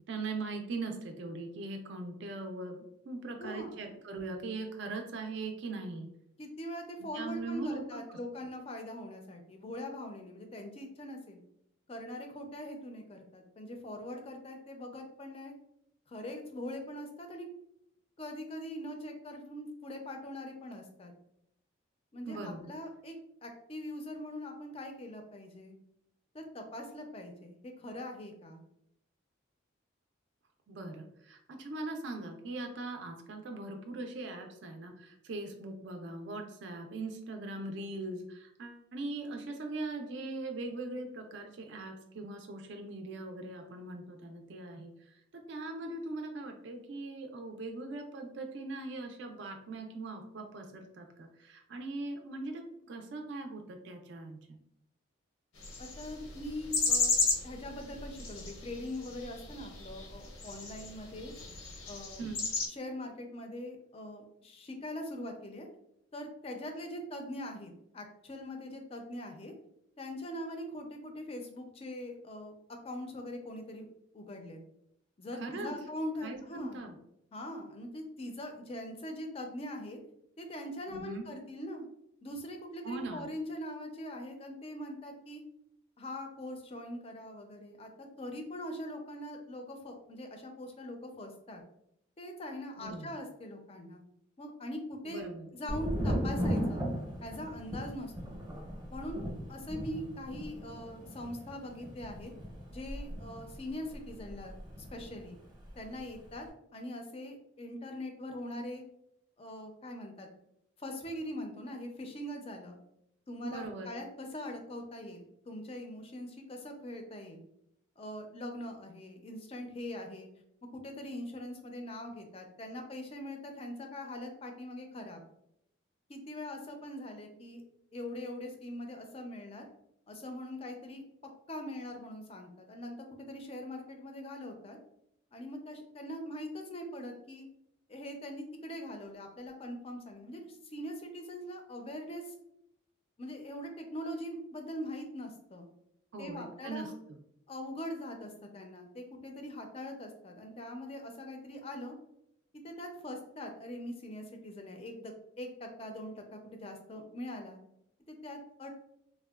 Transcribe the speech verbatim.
त्यांना माहिती नसते तेवढी, की हे कोणत्या व प्रकारे हां. चेक करूया, की हे खरंच आहे की नाही. किती वेळा ते फॉरवर्ड त्यामुळे पण मग लोकं करतात फसतात. लोकांना फायदा होण्यासाठी, भोळ्या भावनेने. म्हणजे त्यांची इच्छा नसेल. करणारे खोट्या हेतूने करतात. पण जे फॉरवर्ड करतायत ते बघत पण नाहीत. खरेच भोळे पण असतात आणि कधी-कधी न चेक करून पुढे पाठवणारे पण असतात. म्हणजे बरोबर. आपला एक ॲक्टिव्ह युजर म्हणून आपण काय केलं पाहिजे? तर तपासलं पाहिजे, हे खरं आहे का? बरं. अच्छा मला सांगा, की आता आजकाल तर भरपूर असे ॲप्स आहे ना, Facebook बघा, WhatsApp, Instagram रील्स आणि असे सगळे जे वेगवेगळे प्रकारचे ॲप्स किंवा सोशल मीडिया वगैरे आपण म्हणतो त्याला ते आहे. तर त्यामध्ये तुम्हाला काय वाटतं, की अ, वेगवेगळ्या पद्धतीनं हे अशा बातम्या किंवा अफवा पसरतात का? आणि म्हणजे ते कसं काय होतं त्याच्या ह्याच्यात? आता मी अ, ह्याच्याबद्दल पण शिकत होते. ट्रेडिंग वगैरे असतं ना आपलं अ, ऑनलाईनमध्ये अ, हं. शेअर मार्केटमध्ये अ, शिकायला सुरुवात केली आहे. तर त्याच्यातले जे तज्ञ आहेत, ॲक्चुअलमध्ये जे तज्ञ आहेत, त्यांच्या नावाने खोटे-खोटे Facebookचे अ, अकाउंट्स वगैरे कोणीतरी उघडलेत. जर तिचं खरंच? अकाउंट काय हां, सांगता? हां. म्हणजे तिचं ज्यांचे जे तज्ञ आहेत, ते त्यांच्या नावाने हं, करतील ना. दुसरे कुठलेतरी हो ना. फॉरेनच्या नावाचे आहेत आणि ते म्हणतात, की हा कोर्स जॉइन करा वगैरे. आता तरी पण अशा लोकांना लोकं फ म्हणजे अशा पोस्टला लोकं फसतात. तेच आहे ना, हो, आशा असते लोकांना. मग आणि कुठे बरोबर. जाऊन तपासायचं ह्याचा अंदाज नसतो. म्हणून असे मी काही अ, संस्था बघितल्या आहेत, जे अ, सीनियर सिटिझनला स्पेशली त्यांना येतात आणि असे इंटरनेटवर होणारे अ, काय म्हणतात, फसवेगिरी म्हणतो ना, हे फिशिंगच झालं. तुम्हाला बरोबर. जाळ्यात कसं अडकवता येईल, तुमच्या इमोशन्सशी कसं खेळता येईल. अ, लग्न आहे, इन्स्टंट हे आहे, मग कुठेतरी इन्शुरन्समध्ये नाव घेतात. त्यांना पैसे मिळतात, ह्यांचा काय हालत पाठीमागे खराब. किती वेळा असं पण झालंय, की एवढे-एवढे स्कीममध्ये असं मिळणार, असं म्हणून काहीतरी पक्का मिळणार म्हणून सांगतात आणि नंतर कुठेतरी शेअर मार्केटमध्ये घालवतात आणि मग तश त्यांना माहीतच नाही पडत, की हे त्यांनी तिकडे घालवलंय. आपल्याला कन्फर्म सांगितलं. म्हणजे सीनियर सिटिझन्सला अवेअरनेस म्हणजे एवढं टेक्नॉलॉजीबद्दल माहीत नसतं. ते हो, इतकं वापरायला नसतं. अवघड जात असतं त्यांना. ते कुठेतरी हाताळत असतात आणि त्यामध्ये असं काहीतरी आलं, की ते त्यात फसतात. अरे, मी सीनियर सिटिझन आहे. एक द एक टक्का दोन टक्का कुठे जास्त मिळाला, की ते त्यात अट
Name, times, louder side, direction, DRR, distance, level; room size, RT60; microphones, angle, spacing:
voice 1, 0.1-2.8 3.1-6.1 7.1-8.2 22.3-22.7 30.7-54.6 62.2-62.4 75.4-75.7 76.2-77.0 80.9-81.3 82.8-83.3 92.8-93.1 95.0-95.5 113.4-113.9 146.1-147.2, right 2 dB, 60° right, 4 dB, 0.4 m, -40 dB
voice 2, 3.4-3.9 6.4-11.4 11.9-15.5 16.1-17.5 18.2-21.1 22.1-23.1 23.4-25.7 26.3-28.6 55.8-57.2 57.4-61.3 61.9-62.2 62.7-65.7 66.1-69.5 70.0-72.5 72.8-73.9 74.1-74.6 75.2-76.8 77.3-80.0 80.4-81.9 82.2-85.4 86.0-91.6 92.2-94.0 94.4-95.3 95.5-96.9 97.2-98.4 98.9-102.3 102.7-104.5 104.9-105.4 105.8-106.5 106.7-108.8 109.4-110.3 110.8-112.8 113.3-117.4 118.0-120.3 120.7-125.2 126.1-127.6 127.9-129.7 130.1-131.0 131.5-134.8 135.3-137.4 137.9-142.3 143.2-145.7 146.2-146.9 147.5-151.9 152.6-157.6 158.1-158.7, left 1 dB, 30° left, 4 dB, 0.4 m, -42 dB
sound 1, 55.6-62.7, left 4 dB, 85° left, 0.6 m, -34 dB
Thunder, 95.7-105.3 105.6-106.3, equal, 20° right, 0.6 m, -37 dB
3.5 x 2.1 x 2.2 m, 0.77 s
head